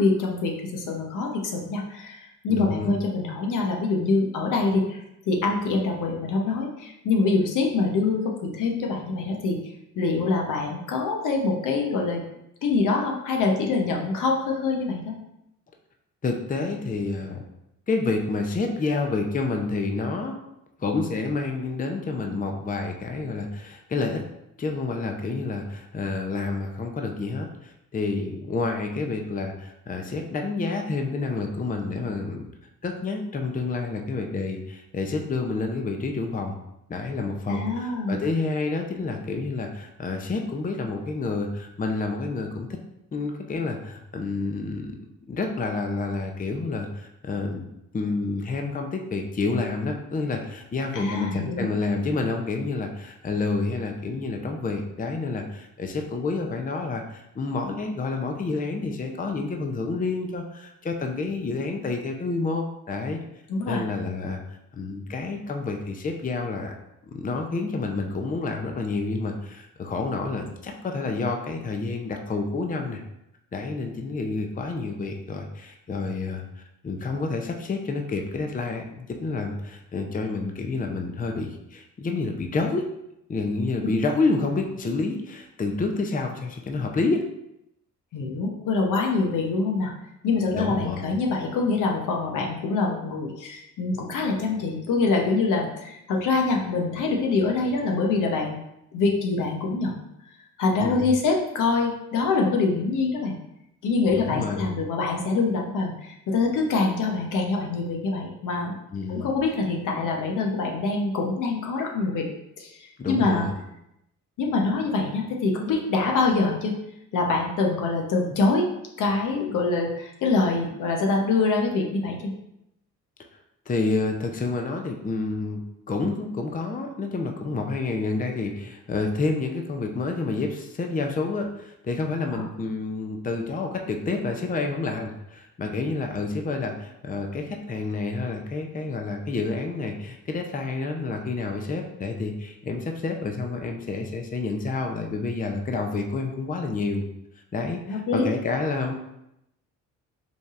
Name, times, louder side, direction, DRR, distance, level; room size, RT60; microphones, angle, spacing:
voice 1, 0.0-5.0 5.3-9.6 10.0-12.2 12.6-15.1 37.5-38.2 50.9-51.7 63.5-63.8 88.1-89.9 90.2-98.6 98.9-100.0 100.6-103.4 103.8-108.7 109.1-112.3 112.6-113.5 114.4-116.7 117.1-118.7 119.0-122.3 132.3-132.5 147.9-148.3, left 3 dB, 75° left, 1 dB, 0.9 m, -25 dB
voice 2, 2.5-2.9 16.2-17.4 17.9-20.3 20.8-24.3 24.6-32.5 32.8-36.6 36.9-42.7 43.1-45.0 45.3-47.7 47.9-63.2 63.7-66.7 67.1-73.0 73.5-76.4 76.8-82.9 83.3-87.2 90.5-91.0 100.8-101.0 104.1-104.7 108.9-109.3 113.0-113.5 123.7-147.0 147.5-148.9, left 3 dB, 25° left, 3 dB, 0.6 m, -29 dB
5.0 x 3.3 x 2.5 m, 0.83 s
supercardioid pair, 70°, 31 cm